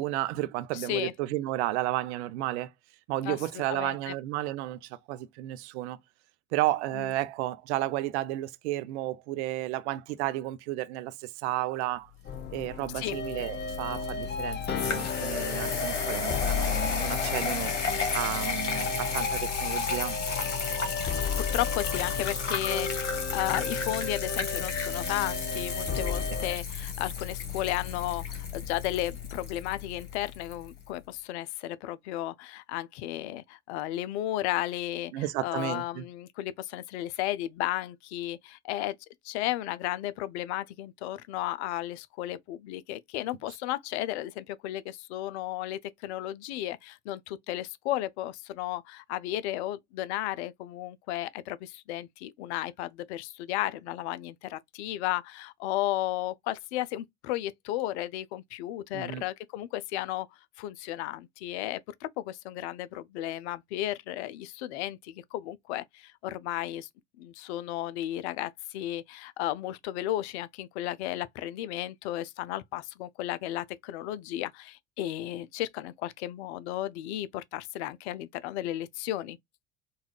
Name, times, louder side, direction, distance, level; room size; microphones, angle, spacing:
voice 1, 0.0-2.7 3.1-6.0 6.5-12.1 12.5-17.7 18.1-20.2 35.1-36.0 58.9-59.2, right 15 dB, 65° right, 0.6 m, -32 dB
voice 2, 0.7-1.1 3.2-3.4 3.7-4.1 6.9-7.1 12.9-13.2 21.4-38.9 39.2-60.3 60.6-66.9 67.2-79.4, left 14 dB, 65° left, 0.5 m, -34 dB
sound 1, 12.2-26.6, left 4 dB, 30° left, 0.7 m, -34 dB
sound 2, 12.6-30.6, left 5 dB, 85° left, 1.0 m, -33 dB
4.0 x 2.3 x 2.2 m
hypercardioid pair, 65°, 36 cm